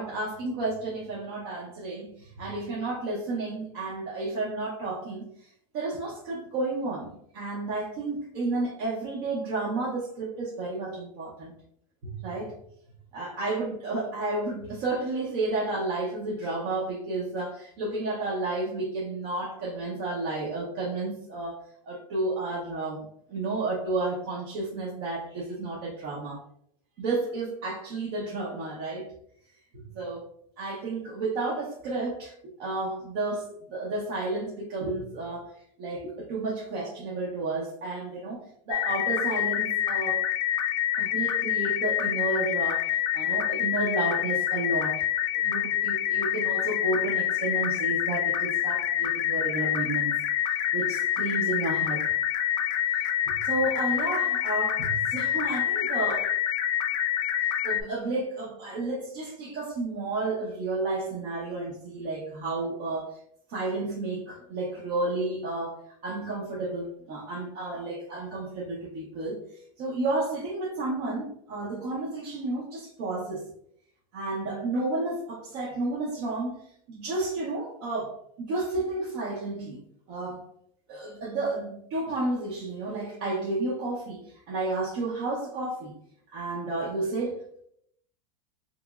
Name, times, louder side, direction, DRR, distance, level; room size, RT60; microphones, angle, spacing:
voice 1, 0.0-11.5 12.0-12.5 13.1-23.0 23.3-26.4 27.0-29.1 29.7-30.2 30.6-35.5 35.8-40.3 41.0-45.0 45.4-50.1 50.5-52.0 52.9-56.3 57.4-63.2 63.5-73.5 74.1-76.6 76.9-79.8 80.1-80.5 80.9-85.9 86.3-87.6, right 2 dB, 40° right, -4 dB, 0.7 m, -32 dB
sound 1, 38.7-57.8, left 11 dB, 65° left, 0.5 m, -27 dB
3.3 x 3.0 x 2.3 m, 0.68 s
supercardioid pair, 170°, 18 cm